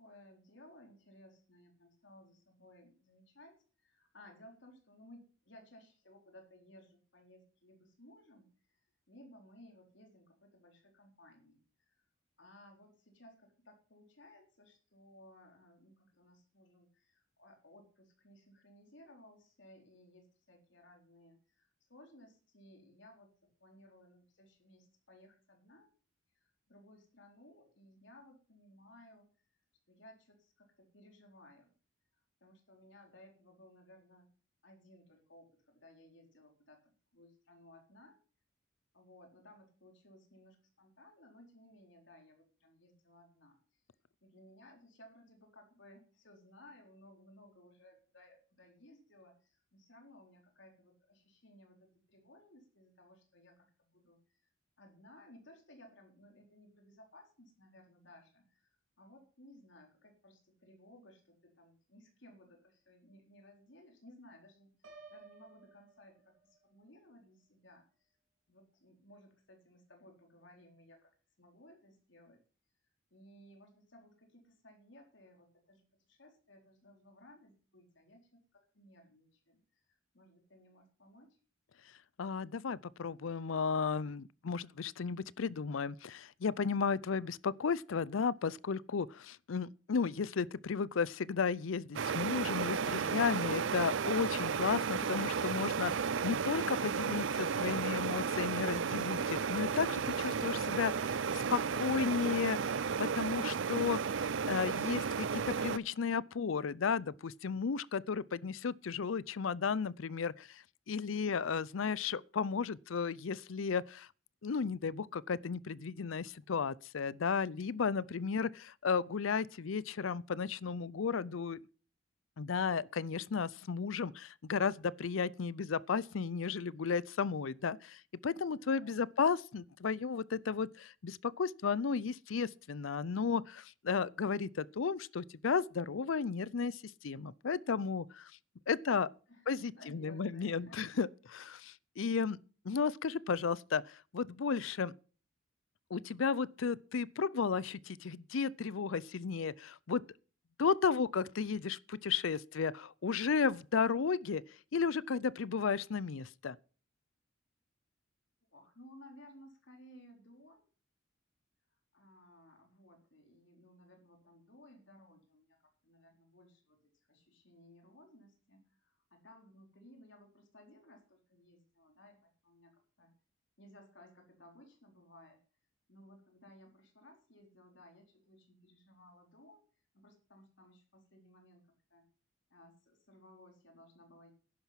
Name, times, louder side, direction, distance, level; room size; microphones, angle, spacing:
voice 1, 0.0-8.5 9.1-12.0 12.4-25.9 26.4-29.3 29.9-31.7 32.4-34.3 34.6-38.2 38.9-43.6 44.2-54.4 54.8-67.9 68.5-71.1 71.4-72.4 73.1-81.4 110.9-111.3 128.6-129.0 139.3-141.0 158.5-160.6 161.9-165.6 165.8-173.1 173.6-175.4 175.9-179.6 179.9-182.1 182.5-184.3, left 1 dB, 65° left, 4.0 m, -59 dB
Piano, 64.8-66.7, right 4 dB, 90° right, 3.9 m, -57 dB
voice 2, 82.2-104.1 104.4-110.5 110.9-114.1 114.4-121.6 122.4-138.3 138.7-139.1 139.5-141.1 141.5-142.4 142.6-144.9 145.9-150.0 150.6-154.4 154.7-156.6, left 5 dB, 85° left, 0.5 m, -34 dB
sound 1, 91.9-105.8, right 6 dB, 70° right, 0.5 m, -33 dB
11.0 x 10.5 x 5.8 m
head